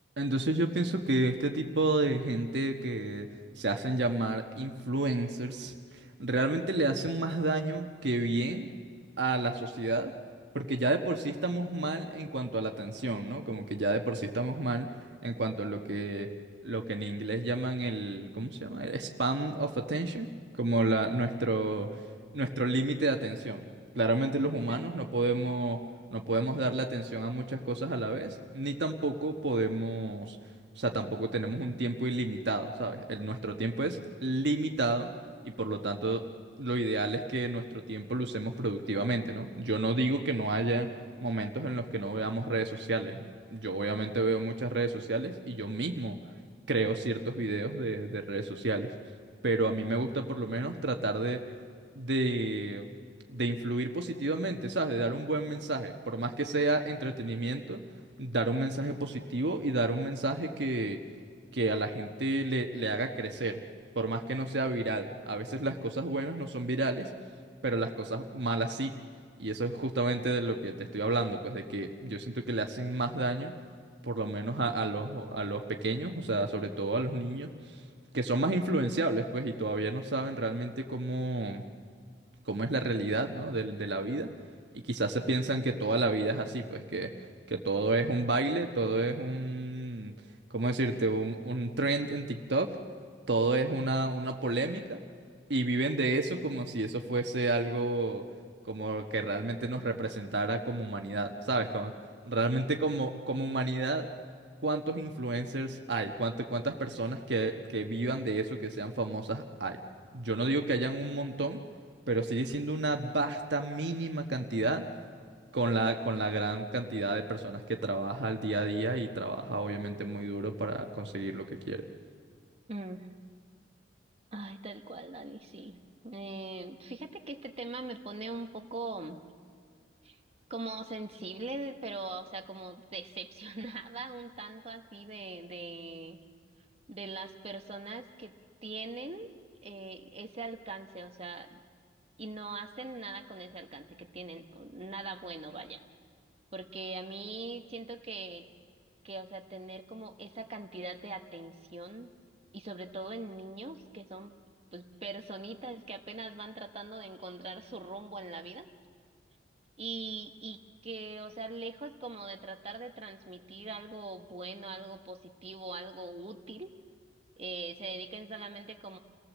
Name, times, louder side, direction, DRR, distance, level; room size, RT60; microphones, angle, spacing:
voice 1, 0.2-3.3 3.6-8.7 9.2-10.1 10.5-14.9 15.2-16.3 16.6-20.3 20.6-21.9 22.3-23.7 23.9-25.8 26.1-30.4 30.8-35.1 35.4-36.2 36.6-40.9 41.2-46.2 46.7-48.9 49.4-51.4 51.9-52.9 53.3-57.8 58.2-61.0 61.5-63.6 63.9-67.1 67.6-68.9 69.4-73.5 74.0-77.5 78.1-81.6 82.5-84.3 84.9-87.1 87.5-90.1 90.5-92.7 93.3-95.0 95.5-98.2 98.7-101.9 102.2-104.1 104.6-109.8 110.1-111.6 112.1-114.8 115.5-121.8, right 2 dB, 70° right, 4 dB, 1.3 m, -31 dB
voice 2, 122.7-123.1 124.3-129.2 130.0-130.2 130.5-136.2 136.9-138.3 138.6-139.3 139.6-141.6 142.2-145.8 146.5-148.4 149.0-152.1 152.5-154.3 154.7-158.7 159.8-166.7 167.4-169.0, right 3 dB, 35° right, 6 dB, 1.3 m, -42 dB
29.0 x 18.5 x 7.5 m, 2.1 s
head